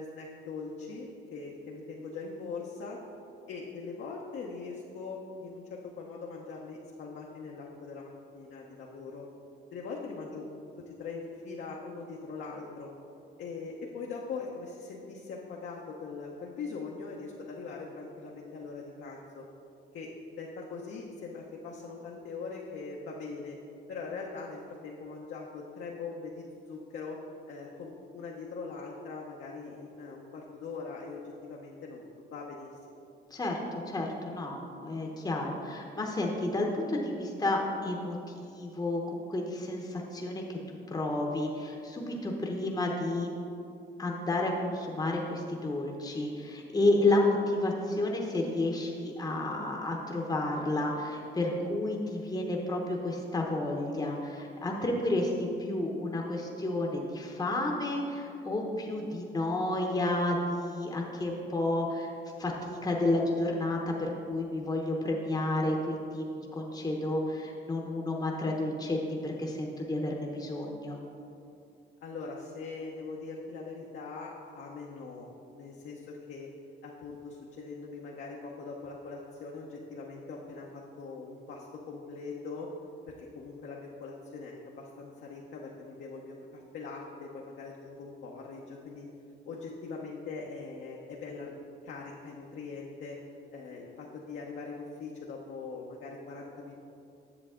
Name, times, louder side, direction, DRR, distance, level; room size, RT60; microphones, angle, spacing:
voice 1, 0.0-3.0 3.5-9.3 9.7-10.5 10.8-12.9 13.4-19.4 19.9-20.1 20.4-23.6 23.9-27.2 27.5-33.0 72.0-75.3 75.5-76.5 76.8-82.7 83.1-86.3 86.7-89.1 89.5-93.2 93.5-96.7, left 4 dB, 70° left, -2 dB, 0.9 m, -41 dB
voice 2, 33.9-43.3 44.0-62.1 62.4-66.3 66.5-71.0, left 2 dB, 20° left, 0 dB, 0.9 m, -31 dB
8.0 x 6.7 x 3.7 m, 2.6 s
cardioid pair, 90°, 20 cm